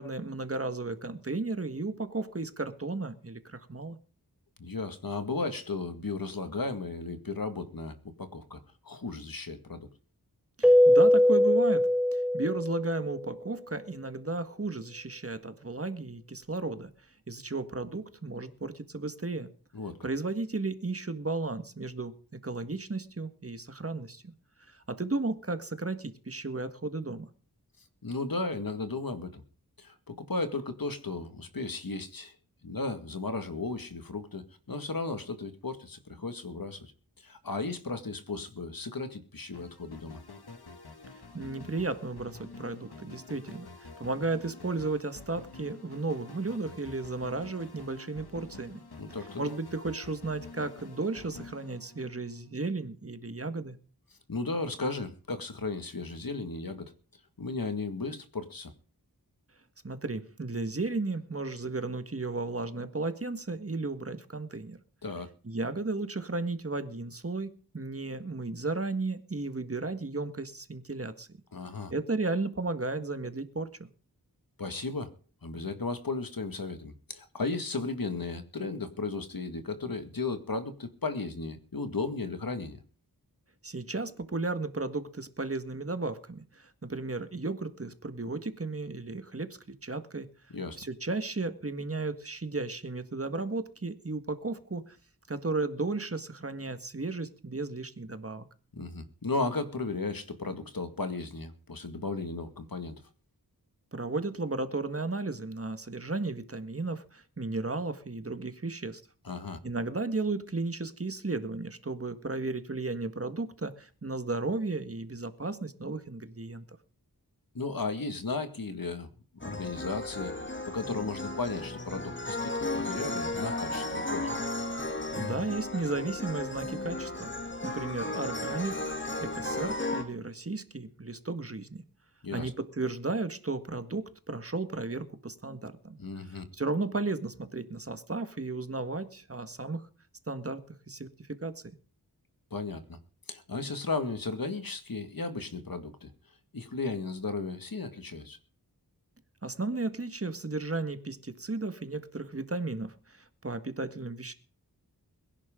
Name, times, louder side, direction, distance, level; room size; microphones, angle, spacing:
voice 1, 0.0-4.0 10.6-16.9 17.3-19.5 20.0-24.3 24.7-27.3 41.3-48.8 49.4-53.8 59.8-64.8 65.4-71.3 71.9-73.9 83.6-90.3 90.8-95.0 95.3-98.5 103.9-109.0 109.6-116.6 125.2-127.3 127.6-131.8 132.3-136.0 136.3-139.9 140.3-141.8 149.4-154.3, right 3 dB, 35° right, 1.7 m, -34 dB
voice 2, 4.6-8.6 8.9-9.9 19.7-20.0 28.0-29.4 29.8-32.3 32.6-36.9 37.2-40.2 49.0-49.5 54.3-56.9 57.4-58.7 65.0-65.3 71.5-71.9 74.6-75.1 75.4-82.8 90.5-90.8 98.7-103.0 109.2-109.6 117.5-119.1 119.4-120.4 120.7-124.4 132.2-132.5 136.0-136.4 142.5-143.0 143.3-146.1 146.5-148.4, left 3 dB, 60° left, 2.1 m, -35 dB
Keyboard (musical), 10.6-13.2, left 1 dB, 5° right, 0.6 m, -22 dB
sound 1, 39.5-52.5, left 3 dB, 75° left, 2.1 m, -49 dB
Orchestrion - I Can't Give You Anything, 119.4-130.0, left 2 dB, 30° left, 2.6 m, -34 dB
22.0 x 11.0 x 3.8 m
wide cardioid pair, 65°, 38 cm